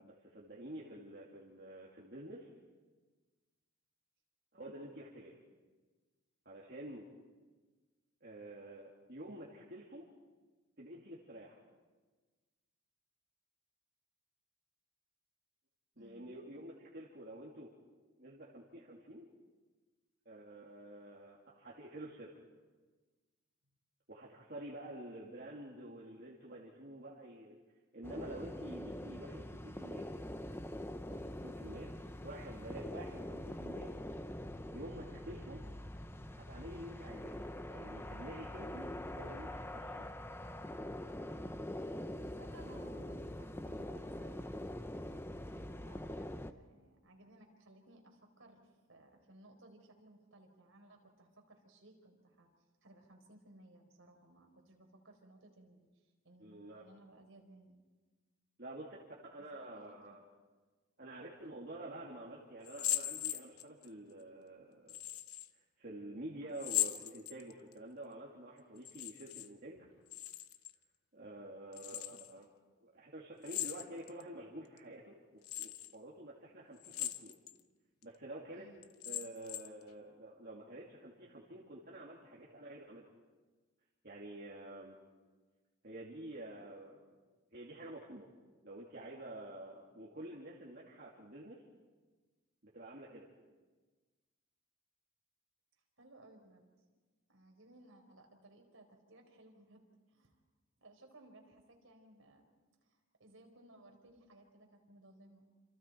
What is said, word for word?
بس صدقيني في ال في ال في البيزنس هو ده اللي انت محتاجاه، علشان آه يوم ما تختلفوا تبقى انت مستريحه، لان يوم ما تختلفوا لو انتوا نسبه خمسين خمسين آه هتقفلوا الشركه وهتخسري بقى البراند واللي انتوا بنيتوه بقى ي... انما لو انت واحد بنات واحد يوم ما تختلفوا تعملي ايه حاجه عجبني انك خلتني افكر في النقطه دي بشكل مختلف. يعني انا لو كنت هفكر في الشريك كنت هتبقى خمسين في المية بصراحه، ما كنتش بفكر في نقطه ان ان انا ابقى ازيد منه. لا بصي انا انا عرفت الموضوع ده بعد ما عملت، يعني انا انا عندي انا بشتغل في في الميديا وفي الانتاج وفي الكلام ده، وعملت مع واحد صديقي شركه انتاج. احنا مش شغالين دلوقتي، يعني كل واحد مشغول في حياته وفي حواراته، بس احنا خمسين خمسين. بس لو كانت لو ما كانتش خمسين خمسين كنت انا عملت حاجات انا عايز اعملها. يعني هي دي هي دي حاجه مطلوبه لو انت عايزه، وكل الناس الناجحه في البيزنس بتبقى عامله كده. حلو قوي بجد، عاجبني ان لا طريقه تفكيرك حلو بجد. شكرا بجد، حاساك يعني ازاي ممكن نورت لي حاجات كده كانت مضلمه.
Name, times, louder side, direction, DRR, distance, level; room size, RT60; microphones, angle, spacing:
voice 1, 0.0-2.5 4.5-5.4 6.4-7.1 8.2-10.1 10.8-11.6 16.0-17.7 18.2-19.3 20.2-22.4 24.1-27.5 27.9-30.1 31.1-31.9 32.2-33.9 34.7-35.6 36.4-37.4 37.7-40.1 56.4-56.8 58.6-58.9 59.2-60.2 61.0-65.0 65.8-69.9 71.1-72.5 72.8-77.3 78.0-78.7 79.0-83.1 84.0-85.0 85.8-87.0 87.5-88.3 88.6-91.6 92.6-93.3, right 1 dB, 45° right, -4 dB, 2.6 m, -49 dB
voice 2, 16.0-16.3 42.3-44.7 45.4-48.6 48.9-52.5 52.8-57.8 59.6-59.8 78.5-78.8 96.0-96.6 97.3-100.4 100.8-102.5 102.8-105.5, right 1 dB, 65° right, 2 dB, 4.3 m, -60 dB
sound 1, 28.0-46.5, left 1 dB, 10° left, 0.6 m, -44 dB
sound 2, 62.6-63.9 64.9-65.5 66.6-67.7 68.8-69.5 69.8-70.7 71.7-72.3 73.4-74.2 74.8-74.9 75.4-75.9 76.8-77.6 78.0-78.1 78.8-79.8, left 12 dB, 85° left, 0.9 m, -39 dB
28.0 x 27.5 x 4.6 m, 1.3 s
head